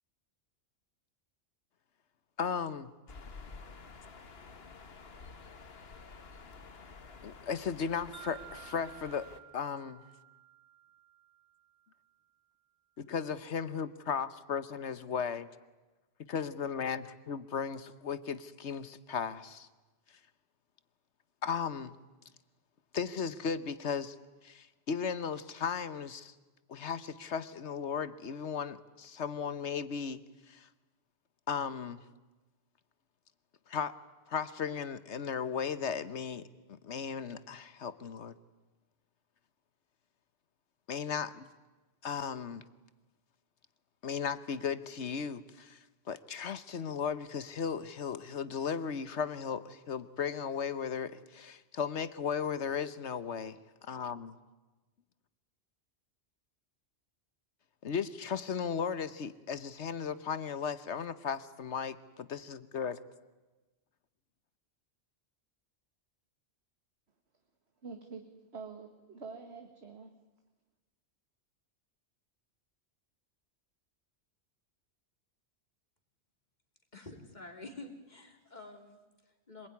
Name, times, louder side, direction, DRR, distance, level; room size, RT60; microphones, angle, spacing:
voice 1, 2.4-2.9 7.2-9.3 9.5-10.0 13.0-15.5 16.3-19.7 21.4-22.0 22.9-24.1 24.4-26.3 26.7-30.2 30.5-30.7 31.5-32.0 33.7-33.9 34.3-38.3 40.9-41.5 42.0-42.6 44.0-53.6 53.9-54.3 57.8-63.0, left 6 dB, 75° left, 14 dB, 1.3 m, -36 dB
sound 1, 3.1-9.4, left 4 dB, 60° left, 1.6 m, -51 dB
sound 2, 8.1-12.1, right 10 dB, 10° left, 3.8 m, -54 dB
voice 2, 67.8-68.2 68.5-70.1, right 4 dB, 65° right, 4 dB, 2.1 m, -46 dB
voice 3, 76.9-79.7, left 2 dB, 40° left, 4 dB, 3.3 m, -49 dB
26.0 x 20.5 x 9.7 m, 1.2 s
omnidirectional pair, 1.2 m